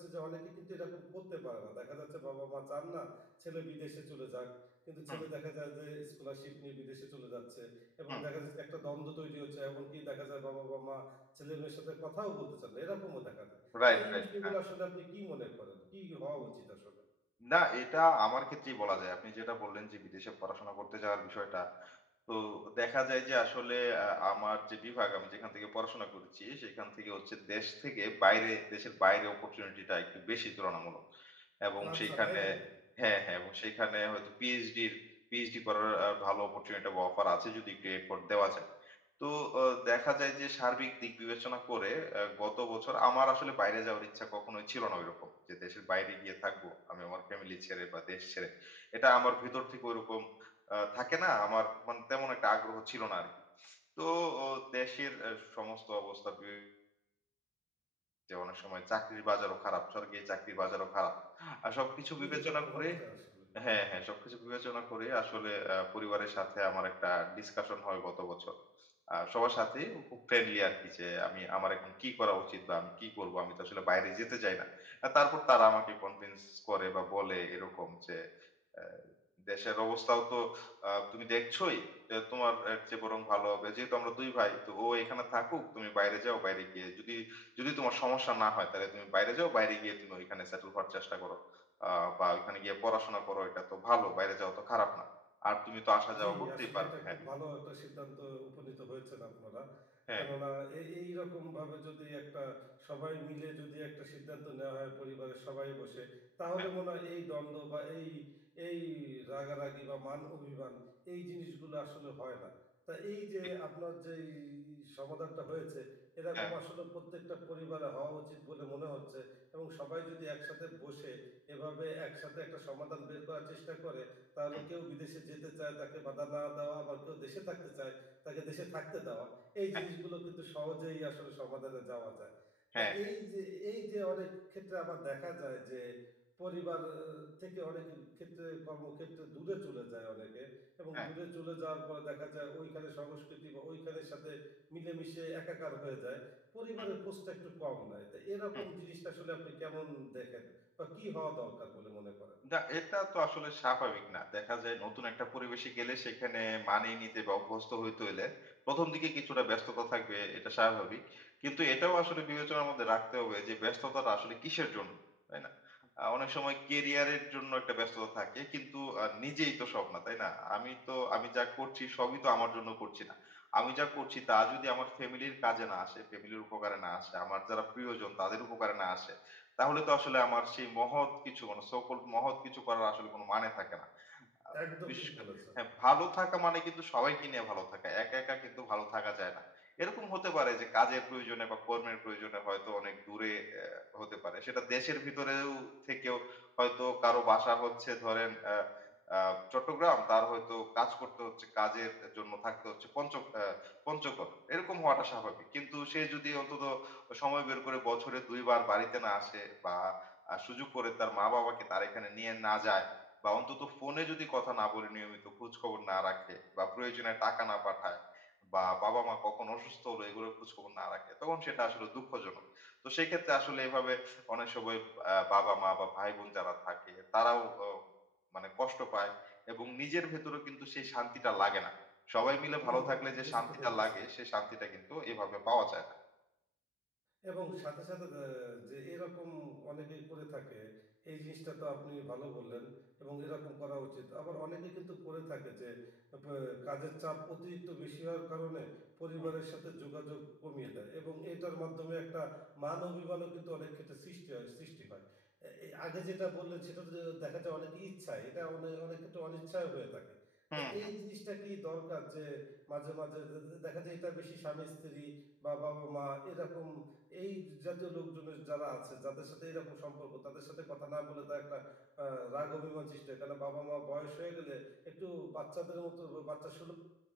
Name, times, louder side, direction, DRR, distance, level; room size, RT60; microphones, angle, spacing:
voice 1, 0.0-3.1 3.4-4.5 4.9-7.7 8.0-13.6 13.9-17.0 31.7-32.7 62.2-63.5 96.2-99.7 100.2-108.2 108.6-110.8 111.1-112.5 112.9-115.8 116.2-119.2 119.5-121.2 121.5-124.1 124.4-127.9 128.2-129.3 129.5-132.3 132.8-135.9 136.4-140.5 140.8-144.4 144.7-146.2 146.5-150.5 150.8-152.3 184.5-185.6 232.6-233.8 237.2-240.7 241.0-242.7 243.0-248.7 249.0-260.0 260.6-262.4 262.7-265.1 265.4-266.8 267.1-274.6 275.0-276.7, right 1 dB, 15° right, -5 dB, 5.6 m, -45 dB
voice 2, 13.7-14.5 17.4-22.0 22.3-32.6 33.0-35.0 35.3-39.0 39.2-45.1 45.6-53.3 53.6-56.7 58.3-63.0 63.5-68.4 69.1-70.0 70.3-78.3 78.7-79.0 79.5-81.8 82.1-91.4 91.8-95.0 95.4-97.1 100.1-100.3 106.6-106.7 116.3-116.5 132.7-132.9 140.9-141.1 148.5-148.6 152.4-164.9 165.3-184.6 184.9-185.1 185.6-189.3 189.8-198.7 199.1-201.3 201.6-212.9 213.2-218.0 218.5-222.3 222.6-227.8 228.3-229.1 229.5-231.7 232.1-235.8 260.5-260.7, left 1 dB, 10° left, 3 dB, 1.3 m, -36 dB
24.5 x 11.0 x 2.6 m, 0.89 s
head